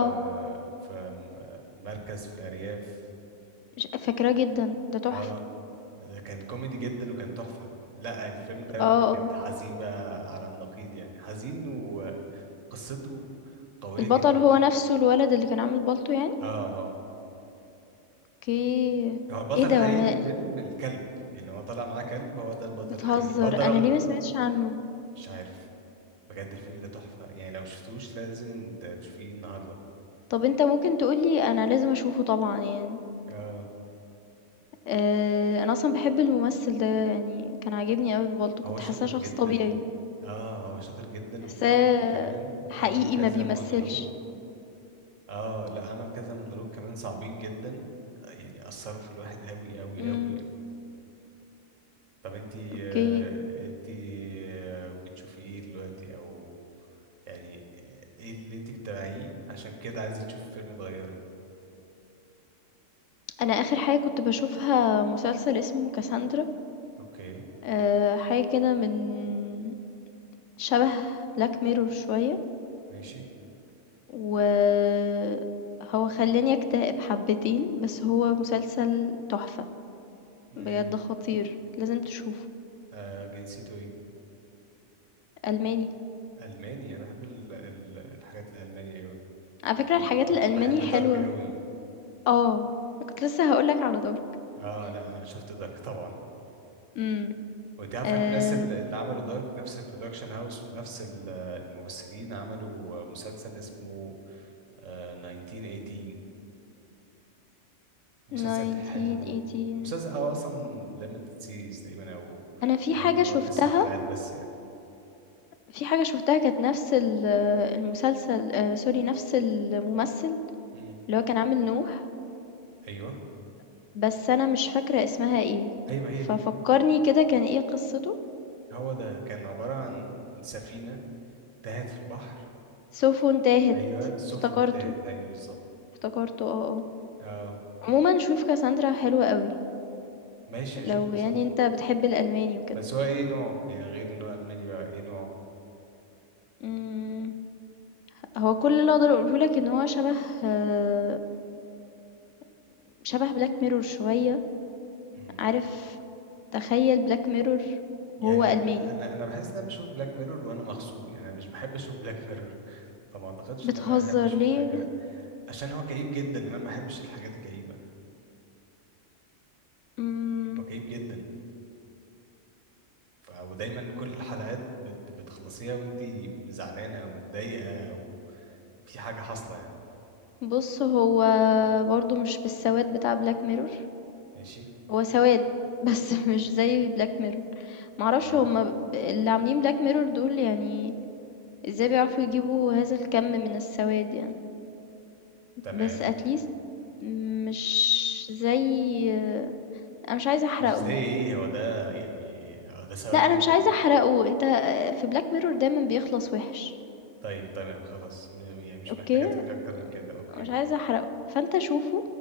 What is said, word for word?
في م مركز في أرياف. ش فاكراه جدًا، ده تحفة. آه، كان كوميدي جدًا وكان تحفة. لأ الفيلم ده بجد آه. حزين بقى على النقيض يعني، حزين وقصته قوية البطل جدًا. هو نفسه الولد اللي كان عامل بالطو يعني؟ آه، آه. أوكي. هو إيه البطل ده الحقيقي وأنا للفيلم الكلب، يعني هو طالع معاه كلب هو ده البطل الحقيقي، بتهزر! أنا ليه ما بضرب سمعتش عنه؟ مش عارف، بجد الفيلم ده تحفة، يعني لو ما شفتوش لازم ت تشوفيه النهارده. طب أنت ممكن تقول لي أنا لازم أشوفه طبعًا يعني. آه. آآ أنا أصلًا باحب الممثل ده، يعني كان عاجبني أوي في بالطو، هو كنت حاساه شاطر شخص جدًا. طبيعي. آه، هو شاطر جدًا وفي الفيلم حاساه كمان عمل حقيقي ما كذا بيمثلش. مونولوج آه، لأ عمل كذا مونولوج كمان صعبين جدًا، يعني أثّروا في الواحد أوي، أوي، أوي يعني. إمم. طب أنتِ أوكي. أنتِ بتشوفي إيه دلوقتي أو يعني إيه اللي أنتِ بتتابعيه عشان كده عايزة تشوفي فيلم تغيّري؟ أنا آخر حاجة كنت باشوفها مسلسل اسمه كاساندرا. أوكي. آآ حاجة كده من شبه black mirror شوية. ماشي. وهو خلّاني أكتئب حبتين، بس هو مسلسل تحفة، بجد إمم. خطير، لازم تشوفه. آآ جنسيته إيه؟ ألماني. ألماني! أنا باحب ال ال الحاجات الألماني أوي. على فكرة الحاجات أنا الألماني باحب dark حلوة. أوي. آه، كنت لسه هاقول لك على dark. آه، لأ أنا شُفت dark طبعًا. إمم. وأنتِ عارفة الناس ال آآ اللي عملوا dark نفس الproduction house ونفس ال الممثلين عملوا مسلسل اسمه آآ nineteen eighteen. مسلسل حلو، nineteen eighteen. مسلسل هو أصلًا limited series تقريبًا أو أنا في حاجة خمس شُفتها حلقات بس يعني. في حاجة شُفتها كانت نفس ال المسلسل آآ sorry نفس الممثل إمم. اللي هو كان عامل نوح. أيوه. بس أنا مش فاكرة اسمها إيه، أيوه هي دي. ففكّرني كده كان إيه قصته؟ هو ده، كان عبارة عن سفينة تاهت في البحر. سفن تاهت، أيوه، السفن افتكرته. تاهت، أيوه بالضبط. افتكرته آه، آه. آه. عمومًا شوف كاساندرا حلوة أوي. ماشي لو هاشوفه يعني أنت بتحب الألماني وكده. بس هو إيه نوعه؟ يعني غير إن هو ألماني بقى إيه نوعه؟ إمم. هو كل اللي أقدر أقوله لك إن هو شبه شبه black mirror شوية. إمم. عارف تخيّل black mirror وهو يعني ألماني. أنا أنا باحس إن أنا باشوف black mirror وأنا مغصوب، يعني أنا مش باحب أشوف black mirror فما أعتقدش إن أنا هاحب بتهزر أشوف ليه؟ حاجة عشان هو كئيب جدًا وأنا ما باحبش الحاجات الكئيبة. هو إمم. كئيب جدًا. ف ودايمًا كل الحلقات بت بتخلصيها وأنتِ زعلانة أو متضايقة أو في حاجة حاصلة يعني. بُص، هو برضه مش بالسواد بتاع black mirror. ماشي. هو سواد بس مش زي black mirror. ما أعرفش هُم ب اللي عاملين black mirror دول يعني إزاي بيعرفوا يجيبوا هذا الكَم من السواد يعني. بس تمام. at least مش زي أنا مش عايزة مش زي أحرقه. إيه؟ هو ده يعني هو ده لأ، سواد أنا مش ليه؟ عايزة أحرقه، أنت في black mirror دايمًا بيخلص وِحِش. طيب تمام خلاص، م يعني مش محتاجة أوكي؟ تقولي أكتر من كده، مش أوكي. عايزة أحرقه، فأنت شوفه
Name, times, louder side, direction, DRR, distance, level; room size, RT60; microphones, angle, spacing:
voice 1, 0.0-3.0 5.1-5.4 6.0-14.2 16.4-16.9 19.3-24.0 25.1-25.7 26.3-29.8 33.3-33.7 38.6-39.7 40.2-41.9 42.1-44.0 45.3-47.9 48.2-50.4 52.2-56.5 57.3-61.1 67.1-67.4 72.9-73.2 80.5-80.9 82.9-83.9 86.4-89.2 89.8-91.5 94.6-96.2 97.8-104.5 104.8-106.2 108.3-109.4 109.8-114.5 120.7-121.0 122.8-123.2 125.9-126.4 128.7-131.0 131.6-132.5 133.7-135.6 137.2-137.6 140.5-141.4 142.7-145.3 155.2-155.5 158.2-158.6 158.9-167.8 170.7-171.3 173.2-178.5 178.9-179.7 184.3-184.7 188.2-188.5 195.6-196.1 200.6-203.6 207.2-210.5, right 3 dB, 85° right, 4 dB, 1.5 m, -37 dB
voice 2, 3.8-5.2 8.8-9.3 14.0-16.4 18.5-19.2 19.6-20.1 23.0-24.8 30.3-33.0 34.9-39.8 41.6-42.3 42.7-44.1 50.0-50.4 52.9-53.3 63.4-66.5 67.6-69.7 70.6-72.4 74.1-75.4 75.8-79.7 80.6-82.4 85.4-85.9 89.6-91.3 92.3-92.7 93.2-94.2 97.0-97.4 98.0-98.7 108.3-109.9 112.6-113.9 115.7-120.4 121.1-122.0 123.9-125.7 126.3-126.4 126.6-128.1 132.9-133.8 134.6-134.9 136.0-136.8 137.8-139.6 140.8-142.8 146.6-147.3 148.4-151.2 153.0-154.4 155.4-156.0 156.5-157.7 158.2-158.9 163.6-164.8 170.0-170.7 180.4-183.8 184.9-185.4 185.8-190.9 191.6-194.3 195.7-196.4 197.0-199.5 200.1-201.0 203.1-206.7 208.9-209.4 210.4-212.0, left 7 dB, 80° left, 11 dB, 0.9 m, -25 dB
13.5 x 6.5 x 5.5 m, 2.9 s
omnidirectional pair, 1.3 m